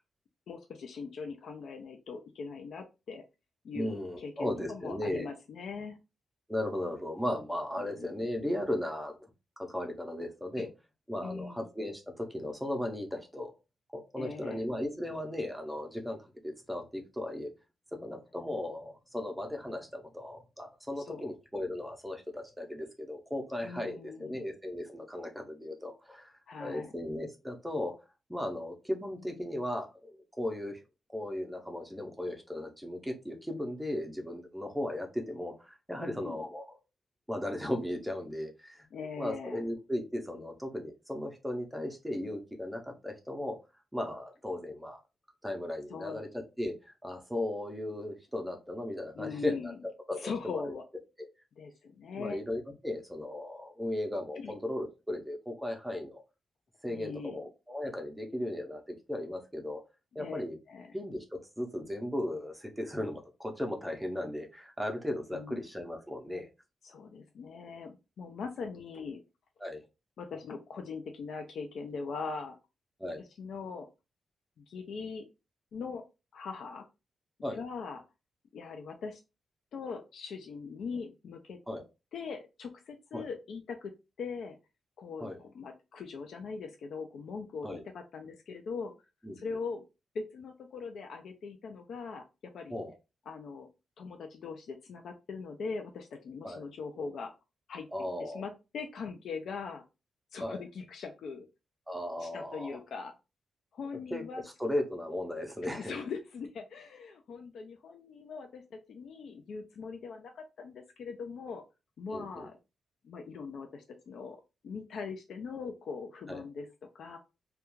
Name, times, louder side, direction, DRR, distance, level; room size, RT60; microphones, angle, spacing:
voice 1, 0.5-3.2 3.6-6.0 7.8-8.2 10.6-10.7 11.2-11.7 14.2-14.6 21.1-21.3 23.6-24.4 26.5-26.9 36.0-36.4 38.9-39.6 45.9-46.2 49.1-49.8 50.2-50.8 51.6-52.4 54.4-54.5 56.9-57.4 60.2-60.4 60.7-61.0 65.3-65.6 66.8-69.2 70.2-72.6 73.2-73.9 74.6-75.3 75.7-76.0 76.3-76.9 77.5-78.0 78.5-79.2 79.7-81.6 82.1-83.9 84.2-84.6 85.0-88.9 89.3-89.8 90.1-92.7 93.3-93.7 94.0-97.3 97.7-97.9 98.2-99.8 100.3-101.5 102.2-103.1 103.7-104.4 105.8-111.6 112.0-112.6 113.0-114.4 114.6-116.7 116.9-117.2, left 5 dB, 70° left, 4 dB, 0.3 m, -41 dB
voice 2, 3.7-5.3 6.5-9.2 9.6-10.7 11.1-13.5 13.9-17.5 17.9-26.3 26.6-27.9 28.3-30.8 31.1-36.8 37.3-38.9 39.2-43.6 43.9-45.0 45.4-49.7 50.1-50.8 51.2-51.3 52.2-56.2 56.8-59.8 60.2-60.6 60.9-66.5 69.6-69.8 73.0-73.2 77.4-77.6 81.7-81.8 83.1-83.3 85.2-85.4 87.6-87.8 89.2-89.4 92.7-92.9 96.4-96.6 97.9-98.4 100.4-100.6 101.9-102.8 104.1-104.2 104.6-106.0 112.1-112.5 116.3-116.4, left 1 dB, ahead, 2 dB, 0.5 m, -36 dB
2.3 x 2.2 x 3.0 m, 0.27 s
wide cardioid pair, 160°, 0 cm